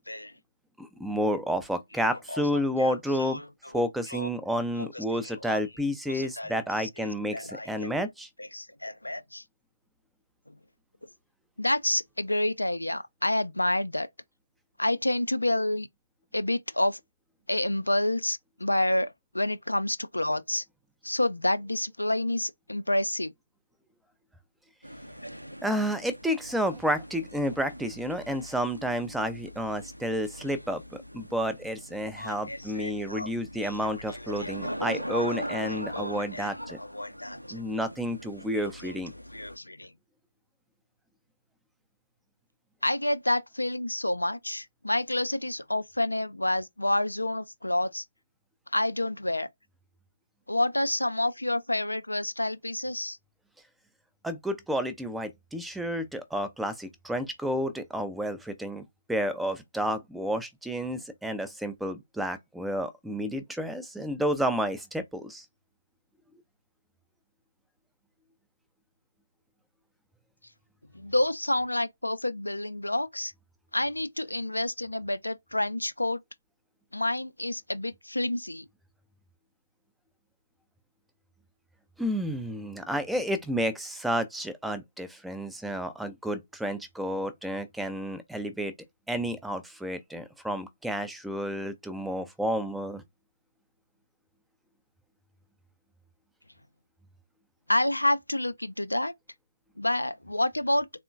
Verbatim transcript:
More of a capsule wardrobe, focusing on versatile pieces that I can mix and match. That's a great idea. I admire that. I tend to be a, l- a bit of a impulse buyer when it comes to clothes. So that discipline is impressive. Uh, it takes uh, practic- uh, practice, you know, and sometimes I uh, still slip up, but it's uh, helped me reduce the amount of clothing I own and avoid that nothing to wear feeling. I get that feeling so much. My closet is often a was- war zone of clothes I don't wear. What are some of your favorite versatile pieces? A good quality white t shirt, a classic trench coat, a well fitting pair of dark wash jeans, and a simple black uh, midi dress, and those are my staples. Those sound like perfect building blocks. I need to invest in a better trench coat. Mine is a bit flimsy. Hmm, I, it makes such a difference. Uh, a good trench coat uh, can elevate any outfit uh, from casual to more formal. I'll have to look into that. But what about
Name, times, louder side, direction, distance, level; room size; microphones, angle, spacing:
voice 1, 0.8-3.4 3.7-8.3 25.6-36.8 37.5-39.1 54.2-58.8 59.1-65.4 82.0-88.7 89.1-93.0, equal, ahead, 0.4 m, -31 dB
voice 2, 1.9-3.5 4.1-4.3 4.8-5.8 6.1-7.9 8.4-9.4 11.6-14.1 14.8-15.9 16.3-17.0 17.5-20.6 21.0-23.3 32.2-33.3 33.6-35.3 35.6-37.6 38.6-39.0 39.3-39.9 42.8-48.0 48.7-49.5 50.5-53.2 70.9-73.3 73.7-76.2 76.9-78.6 97.7-99.1 99.8-100.9, left 1 dB, 80° left, 0.4 m, -29 dB
sound 1, 24.8-39.6, equal, 90° right, 0.6 m, -41 dB
3.6 x 2.1 x 2.4 m
figure-of-eight pair, 145°, 0 cm